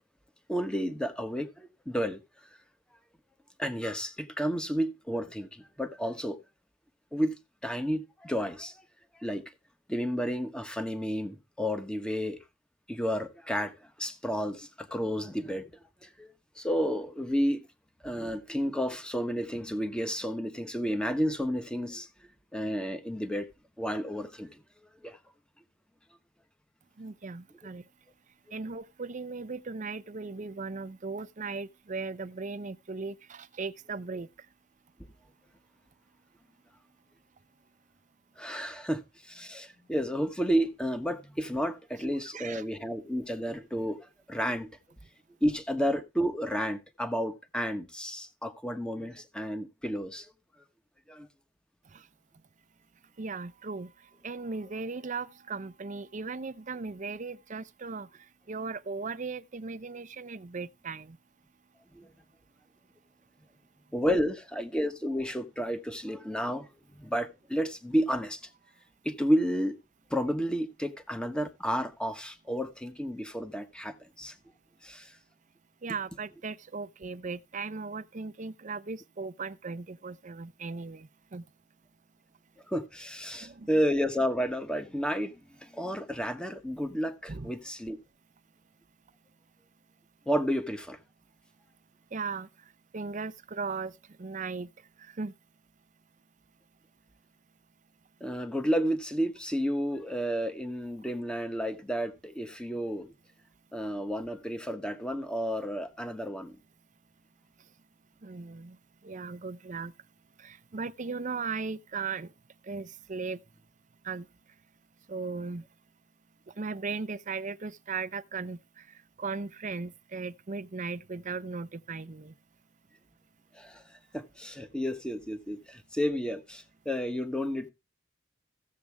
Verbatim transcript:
Only the awake dwell. And yes, it comes with overthinking, but also with tiny joys, like remembering a funny meme or the way your cat sprawls across the bed. So we uh, think of so many things, we guess so many things, we imagine so many things uh, in the bed while overthinking. Yeah. Yeah, correct. And hopefully, maybe tonight will be one of those nights where the brain actually takes a break. Yes, hopefully, uh, but if not, at least uh, we have each other to rant, each other to rant about ants, awkward moments, and pillows. Yeah, true. And misery loves company, even if the misery is just uh, your overreact imagination at bedtime. Well, I guess we should try to sleep now, but let's be honest. It will probably take another hour of overthinking before that happens. Yeah, but that's okay. Bedtime overthinking club is open twenty-four seven anyway. Hmm. Uh, yes, all right, all right. Night, or rather, good luck with sleep. What do you prefer? Yeah, fingers crossed, night. Uh, good luck with sleep. See you uh, in dreamland like that. If you uh, wanna prefer that one or uh, another one. Hmm. Yeah, good luck. But you know, I can't uh, sleep. Uh, so my brain decided to start a con- conference at midnight without notifying me. Yes, yes, yes, yes. Same here. Uh, you don't need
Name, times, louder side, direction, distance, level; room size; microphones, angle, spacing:
voice 1, 0.5-2.2 3.6-6.4 7.1-7.4 7.6-8.8 9.2-9.4 9.9-12.4 12.9-15.7 16.0-16.3 16.6-17.6 18.0-22.1 22.5-23.5 23.8-24.6 25.0-25.2 38.4-44.0 44.3-44.7 45.4-50.3 51.1-51.3 61.9-62.1 63.9-68.4 69.0-69.8 70.1-74.3 74.8-75.1 82.7-85.3 85.6-88.0 90.3-91.0 98.2-103.1 103.7-106.6 123.5-123.8 124.1-127.7, equal, 5° left, 1.2 m, -31 dB
voice 2, 27.0-27.9 28.5-34.5 42.2-42.6 51.8-52.1 53.2-61.2 75.8-81.5 83.3-83.7 87.3-87.5 92.1-95.3 107.6-107.7 108.2-109.9 110.4-112.3 112.6-113.4 114.0-114.3 115.1-115.7 116.5-122.3, right 4 dB, 40° right, 0.6 m, -38 dB
15.0 x 7.6 x 3.4 m
head